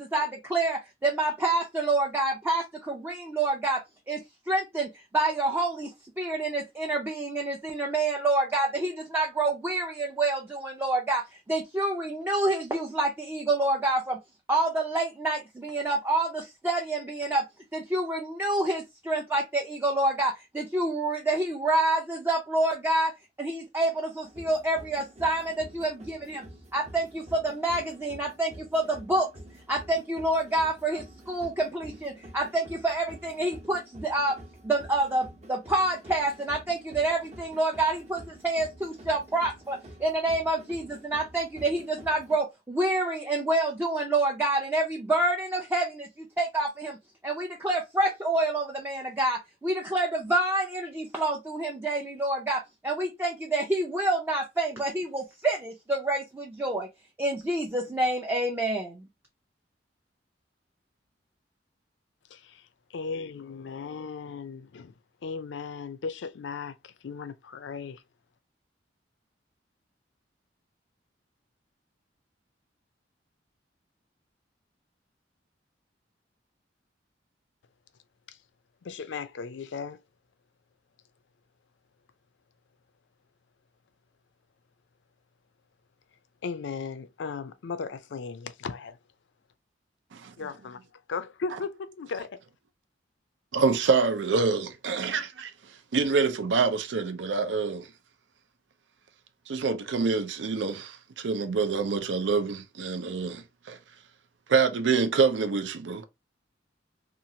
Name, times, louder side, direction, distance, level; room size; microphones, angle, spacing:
voice 1, 0.0-14.2 14.5-26.4 26.7-29.3 29.7-34.4 34.6-47.0 47.2-56.9 57.2-59.1, right 2 dB, 10° right, 0.4 m, -28 dB
sound 1, 24.2-42.4, right 1 dB, 40° right, 0.8 m, -48 dB
voice 2, 62.3-64.9 65.2-68.0 78.3-78.4 78.8-80.0 86.4-89.0 90.4-90.8 91.1-92.4, left 5 dB, 70° left, 0.4 m, -36 dB
voice 3, 93.5-95.5 95.9-97.9 99.5-103.8 104.5-106.0, right 4 dB, 80° right, 0.5 m, -26 dB
2.9 x 2.4 x 2.6 m
head